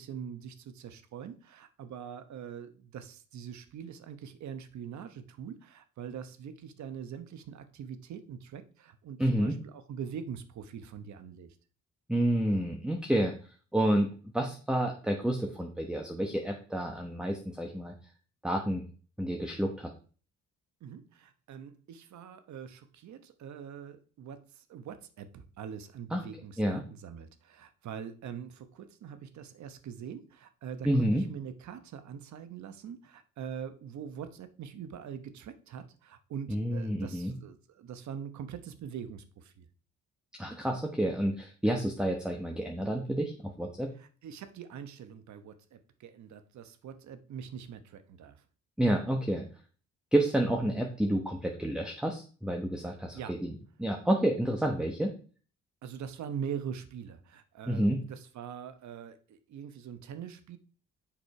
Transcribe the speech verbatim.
bisschen sich zu zerstreuen. Aber äh, das, dieses Spiel ist eigentlich eher ein Spionagetool, weil das wirklich deine sämtlichen Aktivitäten trackt und zum Mhm. Beispiel auch ein Bewegungsprofil von dir anlegt. Hm, okay. Und was war der größte Fund bei dir? Also, welche App da am meisten, sage ich mal, Daten von dir geschluckt hat? Mhm. Ähm, ich war äh, schockiert, äh, Whats WhatsApp alles an Ah, okay. Ja. Bewegungsdaten sammelt. Weil ähm, vor kurzem habe ich das erst gesehen. Äh, da konnte ich Mhm. mir eine Karte anzeigen lassen, äh, wo WhatsApp mich überall getrackt hat. Und äh, Hm, das, mhm. das war ein komplettes Bewegungsprofil. Ach krass, okay. Und wie hast du's da jetzt, sage ich mal, geändert dann für dich auf WhatsApp? Ich habe die Einstellung bei WhatsApp geändert, dass WhatsApp mich nicht mehr tracken darf. Ja, okay. Gibt's denn auch 'ne App, die du komplett gelöscht hast, weil du gesagt hast: Ja. „Okay, die“ ja, okay, interessant. Welche? Also, das waren mehrere Spiele. Ähm, Mhm. das war, äh, irgendwie so 'n Tennisspiel.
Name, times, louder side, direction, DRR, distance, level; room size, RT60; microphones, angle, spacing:
voice 1, 0.0-11.6 20.8-39.7 43.9-48.4 53.1-53.4 55.8-60.6, right 8 dB, 70° right, 10 dB, 1.1 m, -43 dB
voice 2, 9.2-9.6 12.1-13.3 13.7-14.1 14.3-17.9 18.4-18.8 19.2-19.9 26.1-26.2 26.6-26.8 30.8-31.3 36.5-37.3 40.4-43.9 48.8-49.5 50.1-53.5 53.8-55.1 57.7-58.0, right 1 dB, 5° right, 3 dB, 1.0 m, -29 dB
7.2 x 4.9 x 4.8 m, 0.40 s
cardioid pair, 90°, 30 cm